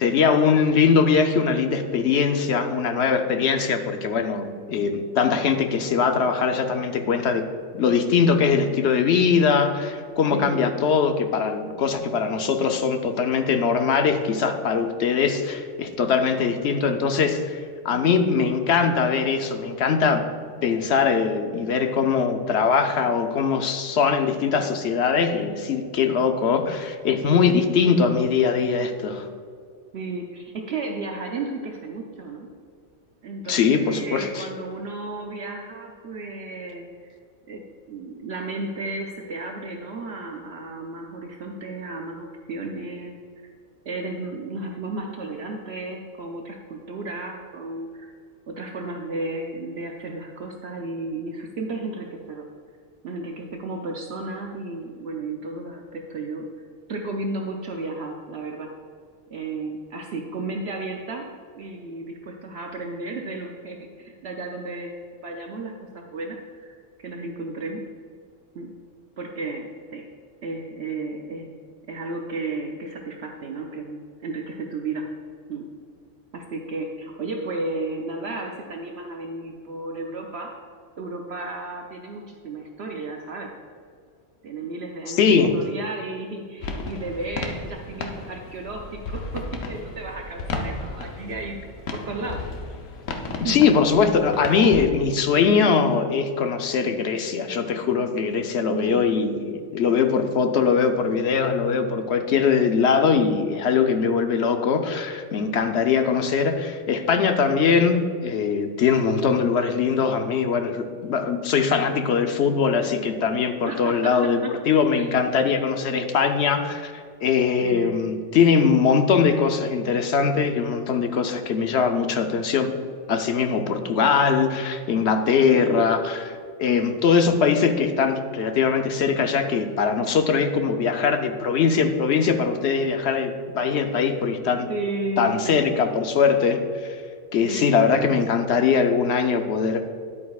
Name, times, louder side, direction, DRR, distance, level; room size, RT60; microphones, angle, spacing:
voice 1, 0.0-7.5 7.7-20.3 20.6-29.3 33.5-34.5 85.1-85.6 93.4-122.7 123.1-134.7 135.2-137.0 137.3-139.8, left 6 dB, 65° left, 7 dB, 0.9 m, -21 dB
voice 2, 10.3-10.8 17.9-18.3 29.9-32.5 33.2-36.9 37.5-43.1 43.9-48.1 48.5-52.5 53.0-56.5 56.9-58.7 59.3-61.2 61.5-65.0 65.2-66.8 67.0-67.8 68.5-68.7 69.2-70.1 70.4-71.6 71.9-75.0 75.5-75.7 76.3-80.5 81.0-83.5 84.4-91.6 91.9-92.4 93.3-93.7 98.7-99.0 113.7-114.5 114.9-115.2 117.6-118.2 125.5-125.8 134.4-135.6 137.4-137.7, right 3 dB, 60° right, 2 dB, 0.9 m, -33 dB
sound 1, 86.6-94.9, left 3 dB, 85° left, 1.1 m, -34 dB
10.5 x 8.5 x 2.3 m, 2.1 s
omnidirectional pair, 1.3 m